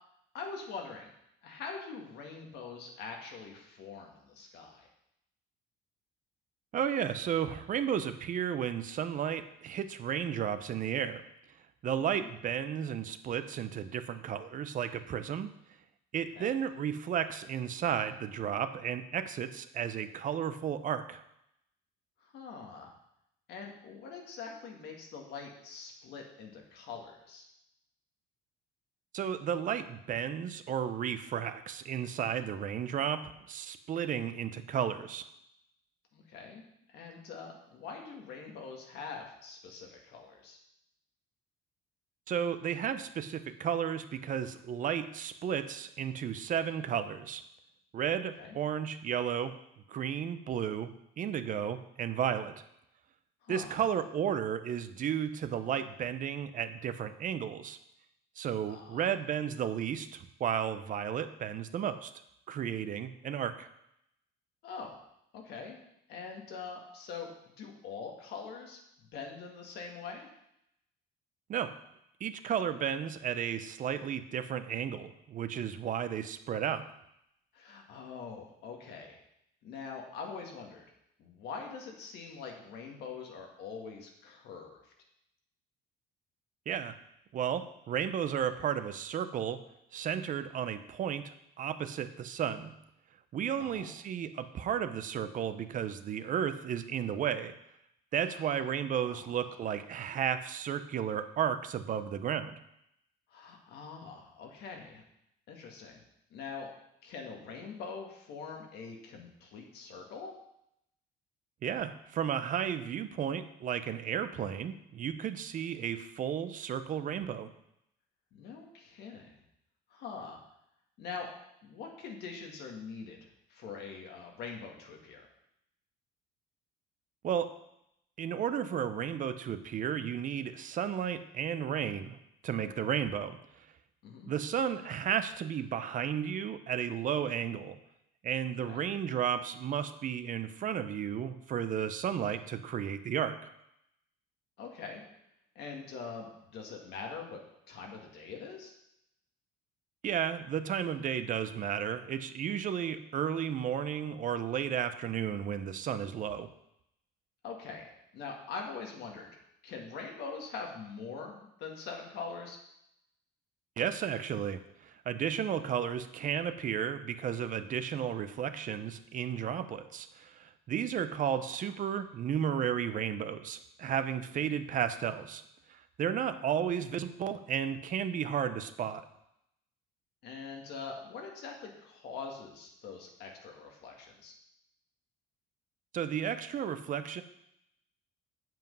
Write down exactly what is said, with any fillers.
I was wondering, how do rainbows actually form in the sky? Oh, yeah. So rainbows appear when sunlight hits raindrops in the air. The light bends and splits into different colors, like a prism. It Okay. then reflects inside the drop and exits as a colorful arc. Huh. And what exactly makes the light split into colors? So the light bends or refracts inside the raindrop, splitting into colors. Okay. And uh, why do rainbows have specific colors? So they have specific colors because light splits into seven colors: red, Okay. orange, yellow, green, blue, indigo, and violet. This Huh. color order is due to the light bending at different angles. So red Ah. bends the least, while violet bends the most, creating an arc. Oh, okay. And uh, so do all colors bend in the same way? No, each color bends at a slightly different angle, which is why they spread out. Oh, okay. Now, I've always wondered, why does it seem like rainbows are always curved? Yeah, well, rainbows are a part of a circle centered on a point opposite the sun. We only Oh, see a part of the circle because the Earth is in the way. That's why rainbows look like half circular arcs above the ground. ah, okay. Interesting. Now, can a rainbow form a complete circle? Yeah, from a high viewpoint, like an airplane, you could see a full circle rainbow. No kidding. Huh. Now, what conditions are needed for a uh, rainbow to appear? Well, in order for a rainbow to appear, you need sunlight and rain to make the rainbow. The Mhm. sun has to be behind you at a low angle, and the Okay. raindrops must be in front of you for the sunlight to create the arc. Okay. And uh, does it matter what time of the day it is? Yeah, the time of day does matter. It's usually early morning or late afternoon when the sun is low. Okay. Now, I've always wondered, can rainbows have more than seven colors? Yes, actually. Additional colors can appear because of additional reflections in droplets. These are called supernumerary rainbows, having faded pastels. They're not always visible and can be hard to spot. And uh, what exactly causes those extra reflections? So the extra reflection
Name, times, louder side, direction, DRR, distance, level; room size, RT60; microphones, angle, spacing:
voice 1, 0.3-1.1 1.4-4.9 12.0-12.3 16.3-16.6 22.2-22.9 23.5-27.5 36.1-36.6 36.9-40.6 48.4-48.6 53.4-53.8 58.6-59.1 64.6-65.0 65.3-65.8 66.1-67.3 67.6-70.3 77.5-79.2 79.6-80.8 81.2-84.9 93.6-93.9 98.3-98.5 99.0-99.3 103.3-105.0 105.5-106.0 106.3-106.7 107.0-110.3 118.3-119.3 119.9-120.4 121.0-121.3 121.6-125.3 134.0-134.3 138.6-138.9 144.6-145.0 145.6-148.7 157.4-159.3 159.6-162.6 171.2-171.6 174.3-174.5 180.2-184.3, left 5 dB, 75° left, 2 dB, 2.1 m, -44 dB
voice 2, 6.7-11.2 11.8-15.5 16.1-21.2 29.1-35.3 42.3-47.4 47.9-49.6 49.9-52.6 53.5-57.8 58.4-62.1 62.5-63.7 71.5-71.8 72.2-76.9 86.7-87.0 87.3-89.6 89.9-92.8 93.3-97.5 98.1-102.6 111.6-117.5 127.2-127.5 128.2-132.2 132.4-133.4 134.3-137.8 138.2-143.5 150.0-156.5 163.8-175.4 175.7-179.0 185.9-187.2, right 9 dB, 50° right, 11 dB, 0.7 m, -33 dB
7.6 x 7.6 x 5.4 m, 0.78 s
cardioid pair, 110°, 17 cm